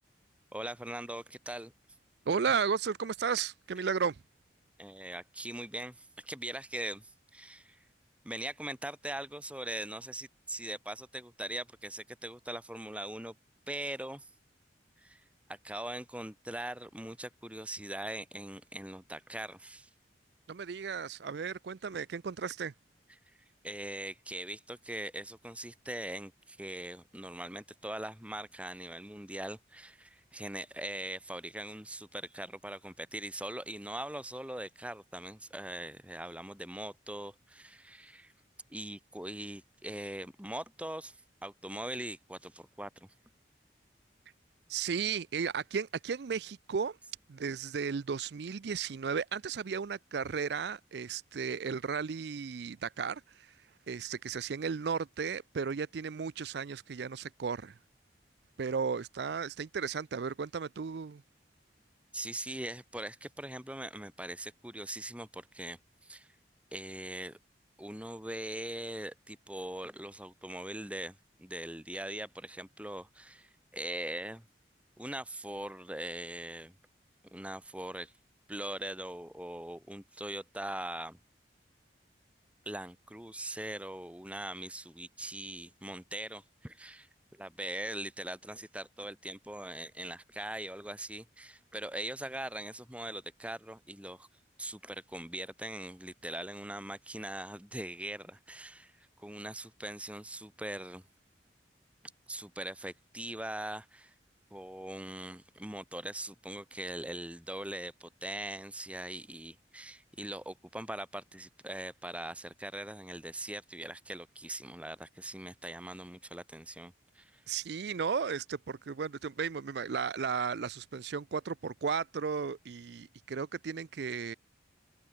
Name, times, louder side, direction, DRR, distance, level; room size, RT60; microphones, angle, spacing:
voice 1, 0.5-1.7 4.8-7.8 8.3-13.3 13.7-14.3 15.0-15.2 15.5-19.9 23.6-38.3 38.7-43.1 62.1-66.3 66.7-67.4 67.8-74.5 75.0-76.7 77.3-78.1 78.5-81.2 82.7-94.3 94.6-101.0 102.3-104.1 104.5-117.4, right 1 dB, 5° right, 1.8 m, -41 dB
voice 2, 2.3-4.2 20.5-22.7 44.7-47.0 47.3-53.5 53.9-57.7 58.6-61.2 117.5-124.3, right 6 dB, 65° right, 0.4 m, -34 dB
open air
head